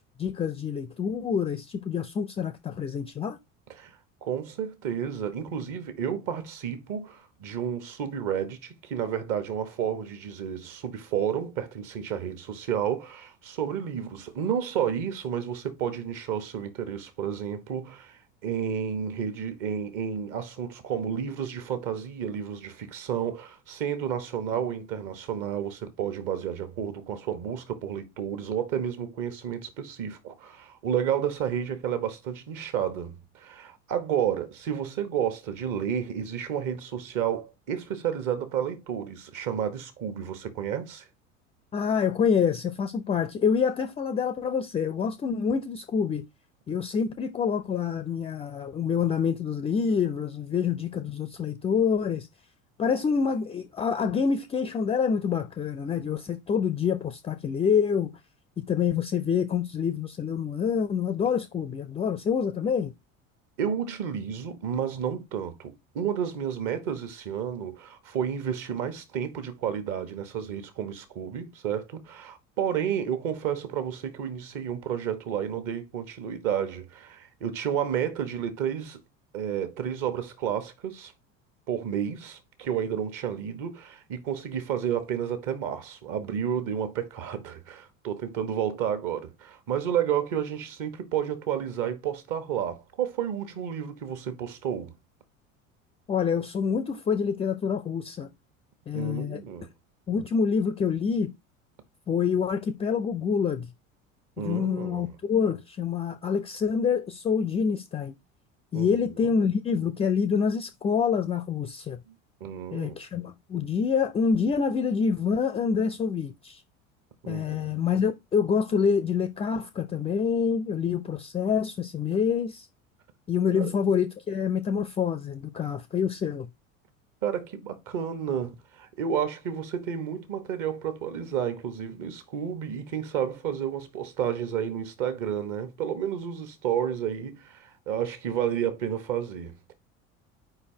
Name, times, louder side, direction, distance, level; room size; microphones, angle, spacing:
voice 1, 0.2-3.4 41.7-46.2 46.7-52.3 52.8-58.1 58.7-62.9 96.1-98.3 98.9-99.4 100.1-101.3 102.1-103.7 104.4-108.1 108.7-112.0 112.7-116.6 117.3-122.7 123.3-126.5, left 6 dB, 15° left, 0.4 m, -26 dB
voice 2, 4.2-41.0 63.6-79.0 79.3-81.1 81.7-94.9 98.9-99.7 104.4-105.1 108.7-109.3 112.1-112.2 112.4-113.0 117.2-117.7 123.6-123.7 127.2-139.7, right 8 dB, 50° right, 1.4 m, -31 dB
4.9 x 4.3 x 4.4 m
figure-of-eight pair, 70°, 41 cm